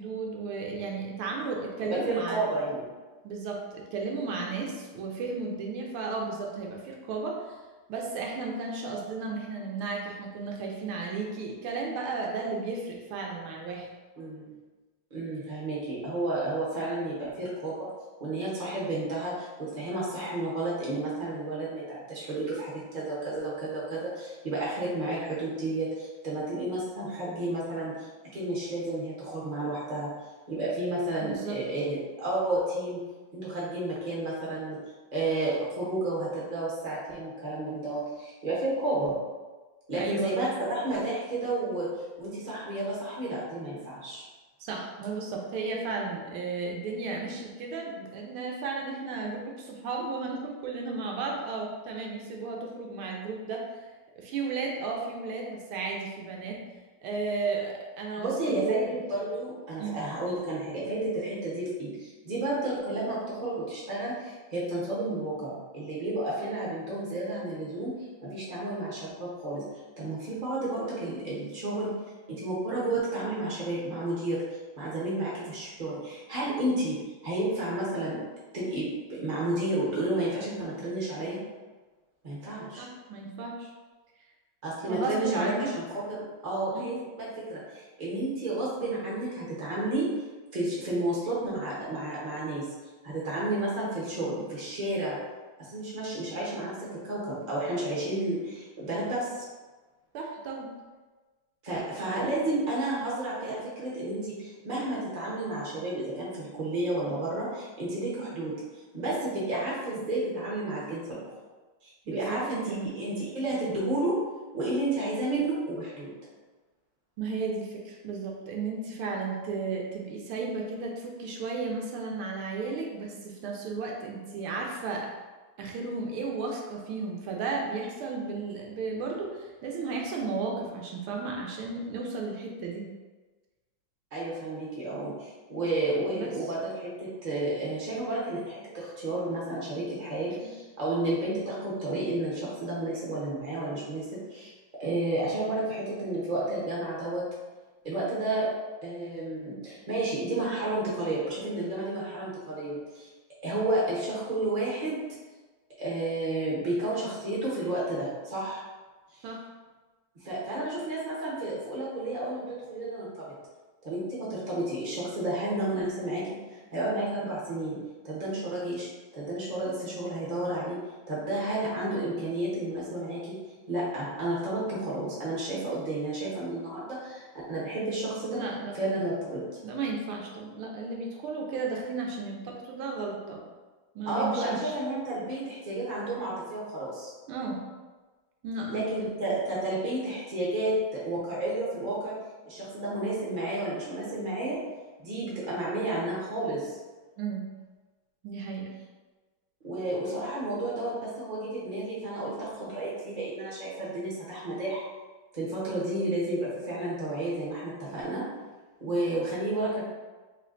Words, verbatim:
حدود ويعني اتعاملوا يبقى في اتكلموا مع رقابة يعني. بالضبط، اتكلموا مع ناس وفهموا الدنيا، فآه بالضبط هيبقى في رقابة، بس إحنا ما كانش قصدنا إن إحنا نمنعِك، إحنا كنا خايفين عليكِ، كلام بقى ده اللي بيفرق فعلًا مع الواحد. إمم، إمم، فاهماكِ. هو هو فعلًا يبقى في رقابة، وإن هي تصاحب بنتها وتفهّمها الصح من الغلط، إن مثلًا الولد ما يتعداش حدوده في حاجات كذا وكذا وكذا وكذا، يبقى آخرِك معاه الحدود ديّة. لمّا تبقي مثلًا خارجة مثلًا أكيد مش لازم إن هي تخرج معاه لوحدها، يبقى في مثلًا بالضبط. آآ آه team أنتم خارجين مكان مثلًا آآ خروجة وهترجعوا الساعة كام وكلام من دوّة، يبقى في رقابة. لكن أيوه سايباها بالضبط. سداح مداح كده و وأنتِ صاحبي يالّا صاحبي، لأ دي ما ينفعش. صح، هو بالضبط، هي فعلًا آآ الدنيا مشيت كده إن فعلًا إحنا جروب صحاب وهنخرج كلنا مع بعض، آه تمام يسيبوها تخرج مع الجروب ده، في ولاد آه في ولاد، بس عادي في بنات، آآ أنا بُصّي، هي فايدة كنت برضه أنا ف إمم. هاقول لِك أنا حاجة، فايدة الحتّة دي في إيه، دي برضك لمّا بتخرج وتشتغل هي بتنصدم من الواقع، اللي بيبقوا قافلين على بنتهم زيادة عن اللزوم، ما فيش تعامل مع الشباب خالص. طب ما في بعض برضك ال الشغل أنتِ مجبرة جوّه تتعاملي مع شباب، مع مدير، مع زميل معاكِ في الشغل. هل أنتِ هينفع مثلًا تبقي ب مع مدير وتقولي له ما ينفعش أنت ما ترنّش عليَّ؟ ما ينفعش. صح، ما ينفعش. أصل ما غصبٍ ترنّش عليَّ عنِّك. عشان خاطر آه، إمم. هي دي بقى الفكرة، إن أنتِ غصبٍ عنِّك هتتعاملي في الش في المواصلات مع مع مع ناس، هتتعاملي مثلًا في الشغل، في الشارع، أصل مش مش مش عايشة مع نفسِك في الكوكب، أو إحنا مش عايشين بنات بس. صح طبعًا. ف فلازم أنا هازرع فيها فكرة إن أنتِ مهما تتعاملي مع شباب إذا كان في الكلية والّا برّه، أنتِ ليكِ حدود، بس تبقي عارفة إزاي تتعاملي مع الجنس الآخر، تبقي عارفة بالضبط أنتِ كده. أنتِ إيه اللي هتدّيه له، وإيه اللي أنتِ عايزاه منه وبحدود. ما هي دي الفكرة، بالضبط، إن أنتِ فعلًا ت تبقي سايبة كده تفُكي شوية مثلًا على عيالِك، بس في نفس الوقت أنتِ عارفة آخرهم إيه وواثقة فيهم، فده بيحصل بال ب برضه لازم هيحصل مواقف عشان فاهمة، عشان نوصل للحتّة دي، أيوه فاهماكِ آه، و و بس. وبرضك حتّة أنا شايفة برضك إن حتّة اختيار مثلًا شريك الحياة، أو إن البنت تاخد طريق إن الشخص ده مناسب والّا معاه والّا مش مناسب. آآ شايفة برضك في حتّة إن في وقت الجامعة دوّة، الوقت ده آمم ماشي دي مرحلة انتقالية، باشوف إن الجامعة دي مرحلة انتقالية. هو الشخ كل واحد آآ بيكوّن شخصيته في الوقت ده، صح؟ صح. ف فأنا باشوف ناس مثلًا في في أولى كلية أول ما بتدخل يالّا نرتبط. طب أنتِ ما ترتبطي، الشخص ده هل ده لأ. مناسب معاكِ؟ هيقعد معاكِ أربع سنين، طب ده مش وراه جيش، طب ده مش وراه لسه شغل هيدوّر عليه، طب ده هل عنده الإمكانيات المناسبة معاكِ؟ لأ، أنا ارتبطت وخلاص، أنا مش شايفة قدّامي، أنا شايفة إن النهارده أنا باحب الشخص ده، لأ، لأ، فيالّا نرتبط. ده ما ينفعش طبعًا، لأ، اللي بيدخلوا كده داخلين عشان يرتبطوا ده غلط طبعًا، ما آه، وأنا شايفة بيمشيش. إن هي تلبية احتياجات عندهم عاطفية وخلاص. آه. لأ. لكن ك كتلبية احتياجات واقعية في الواقع، الشخص ده مناسب معايا والّا مش مناسب معايا، دي بتبقى معمية عنها خالص. إمم. دي حقيقة. و وصراحة الموضوع دوّة بس هو جه في دماغي، فأنا قُلت آخد رأيِك فيه، لإن أنا شايفة الدنيا سداح مداح في الفترة دي، لازم يبقى في فعلًا توعية زي ما إحنا اتفقنا. و وخلّيني ورا ك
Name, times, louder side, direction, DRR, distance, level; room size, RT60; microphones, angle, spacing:
voice 1, 0.0-2.4 3.2-7.6 7.9-13.9 31.2-31.6 40.0-40.3 44.6-53.7 54.2-56.6 57.0-58.9 59.8-60.0 82.8-83.7 84.9-85.7 86.7-86.9 100.1-100.7 112.1-112.9 117.2-125.1 125.6-132.8 136.1-136.5 140.3-140.4 159.2-159.4 178.4-178.7 179.6-183.4 183.9-184.7 187.3-187.6 188.4-188.9 197.2-197.4 198.2-198.7, right 4 dB, 80° right, 0 dB, 1.5 m, -34 dB
voice 2, 1.9-2.8 14.2-14.5 15.1-17.9 18.2-27.9 28.3-30.1 30.5-33.0 33.3-34.8 35.1-39.1 39.9-41.9 42.2-44.2 58.2-67.9 68.2-69.6 70.0-71.9 72.3-74.4 74.8-77.0 77.2-78.2 78.5-81.4 82.2-82.9 84.6-86.0 86.4-90.1 90.5-92.7 93.0-95.2 95.7-99.4 101.6-108.5 108.9-111.3 111.8-114.1 114.5-116.1 134.1-144.5 144.8-147.2 147.8-148.5 148.8-153.1 153.4-155.0 155.8-158.6 160.2-163.3 163.8-166.2 166.7-167.8 168.0-168.9 169.1-170.8 171.1-173.4 173.7-178.4 178.7-179.4 184.1-187.1 188.7-192.1 192.4-194.6 195.0-196.7 199.6-204.8 205.3-208.2 208.8-209.8, right 2 dB, 25° right, -6 dB, 1.0 m, -31 dB
3.3 x 3.2 x 3.8 m, 1.3 s
omnidirectional pair, 2.3 m